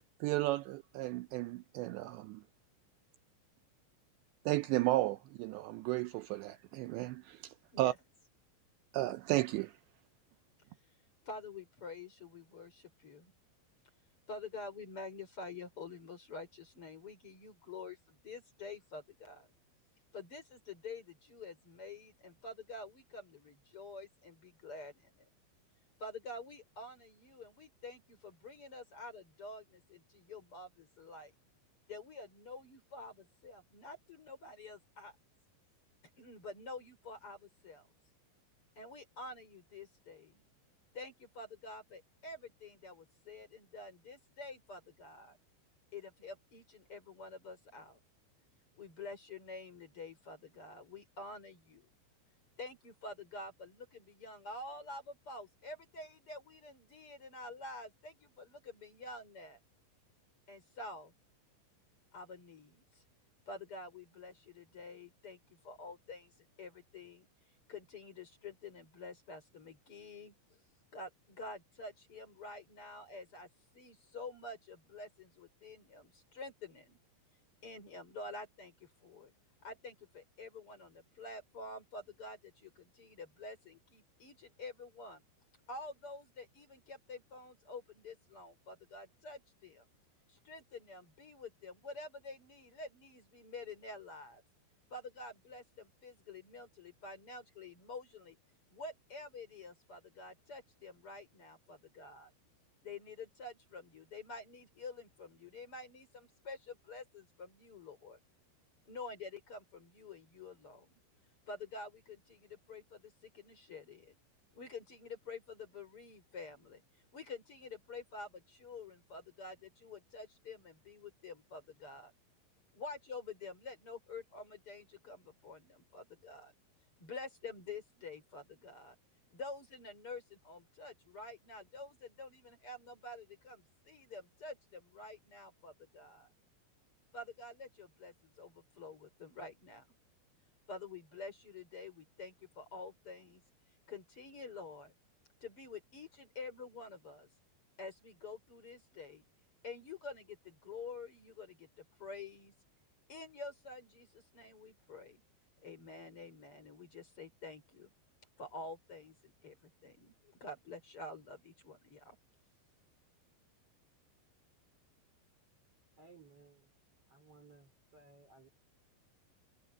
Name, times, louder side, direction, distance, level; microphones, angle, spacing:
voice 1, 0.2-2.4 4.5-7.9 8.9-9.8, right 17 dB, 80° right, 2.7 m, -34 dB
voice 2, 11.2-13.3 14.3-19.5 20.1-25.3 26.0-31.3 31.9-35.1 36.2-37.9 38.8-40.4 40.9-45.4 45.9-48.0 48.8-51.9 52.6-59.6 60.5-61.1 62.1-63.0 63.5-67.3 67.7-70.6 70.9-77.0 77.6-79.3 79.6-85.2 85.7-89.9 90.3-94.4 94.9-98.4 98.7-102.3 102.8-108.2 108.9-110.9 111.5-114.2 114.5-116.8 117.1-122.1 122.7-126.5 127.0-128.9 129.3-136.3 137.1-139.9 140.7-143.4 143.9-144.9 145.4-147.3 147.8-149.2 149.6-152.5 153.1-155.2 155.6-157.9 158.4-162.2, left 3 dB, 30° left, 5.3 m, -48 dB
voice 3, 166.0-166.7 167.1-168.5, right 4 dB, 35° right, 3.9 m, -60 dB
omnidirectional pair, 5.4 m